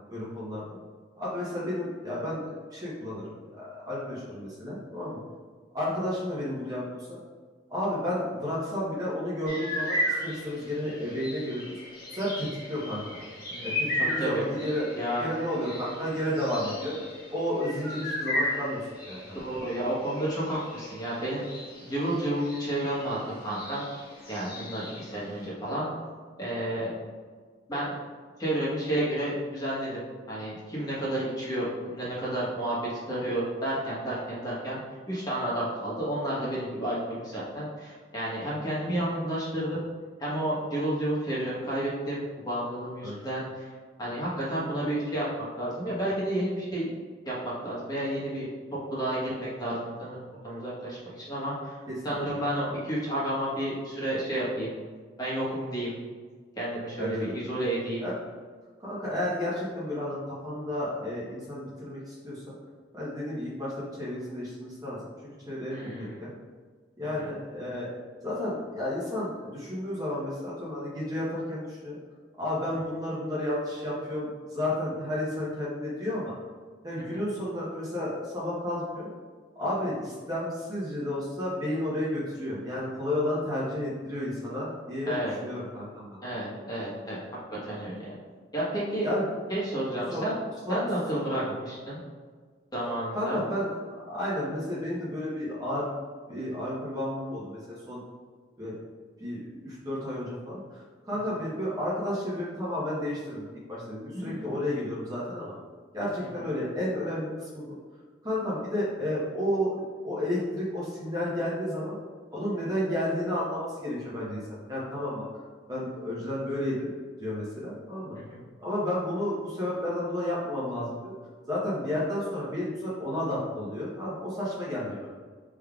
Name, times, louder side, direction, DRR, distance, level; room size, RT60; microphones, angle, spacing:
voice 1, 0.1-0.8 1.2-5.2 5.7-7.2 7.7-11.7 12.1-13.0 13.6-14.9 15.2-16.9 17.3-19.4 43.0-43.1 51.9-52.0 57.0-57.3 58.0-58.1 58.8-62.4 62.9-65.9 66.2-66.3 67.0-67.9 68.2-72.0 72.4-76.3 76.8-79.1 79.5-86.2 89.0-89.2 90.1-90.2 90.6-90.8 91.1-91.4 93.1-93.7 94.0-95.9 96.3-98.0 98.6-98.7 99.2-100.8 101.1-105.5 105.9-107.8 108.2-112.0 112.3-115.2 115.7-116.9 117.2-118.2 118.6-121.1 121.5-125.1, left 1 dB, 20° right, -7 dB, 1.0 m, -32 dB
sound 1, 9.4-25.5, left 1 dB, 55° left, 1.2 m, -36 dB
voice 2, 13.5-14.4 14.9-15.3 19.3-21.4 21.8-23.8 24.3-25.9 26.4-26.9 27.7-27.9 28.4-34.8 35.1-39.9 40.2-43.7 44.0-45.3 45.6-46.9 47.2-48.5 48.9-50.2 50.4-51.7 52.0-54.7 55.2-56.0 56.6-58.1 65.7-66.2 77.0-77.2 85.0-85.3 86.2-87.2 87.5-88.1 88.5-89.1 89.5-90.4 90.7-92.0 92.7-93.4 104.1-104.5 118.1-118.4, right 1 dB, 20° left, -7 dB, 1.3 m, -31 dB
5.3 x 3.6 x 2.3 m, 1.6 s
head